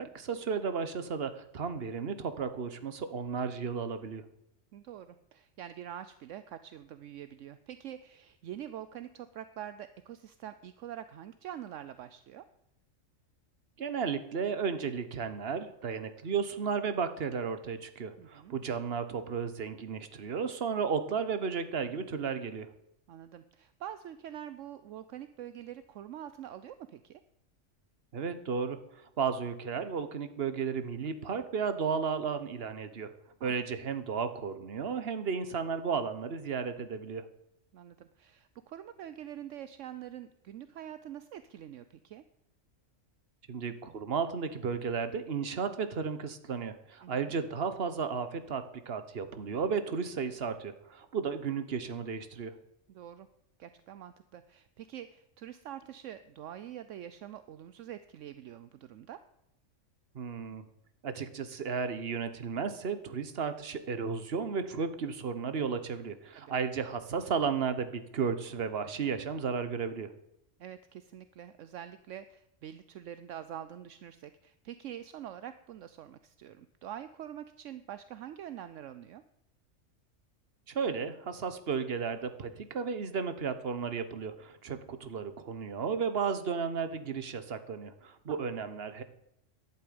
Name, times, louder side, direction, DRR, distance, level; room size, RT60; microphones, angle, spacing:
voice 1, 0.0-4.2 13.8-22.7 28.1-33.1 33.4-37.2 43.5-52.5 60.1-60.6 61.0-70.1 80.7-89.0, right 6 dB, 50° right, 10 dB, 1.3 m, -34 dB
voice 2, 4.7-12.5 18.2-18.5 23.1-27.2 33.4-33.5 37.7-42.2 47.0-47.3 52.9-53.3 53.6-59.2 66.3-66.5 70.6-79.2 88.3-88.4, right 10 dB, 75° right, 12 dB, 1.0 m, -45 dB
11.0 x 8.8 x 9.4 m, 0.83 s
omnidirectional pair, 1.3 m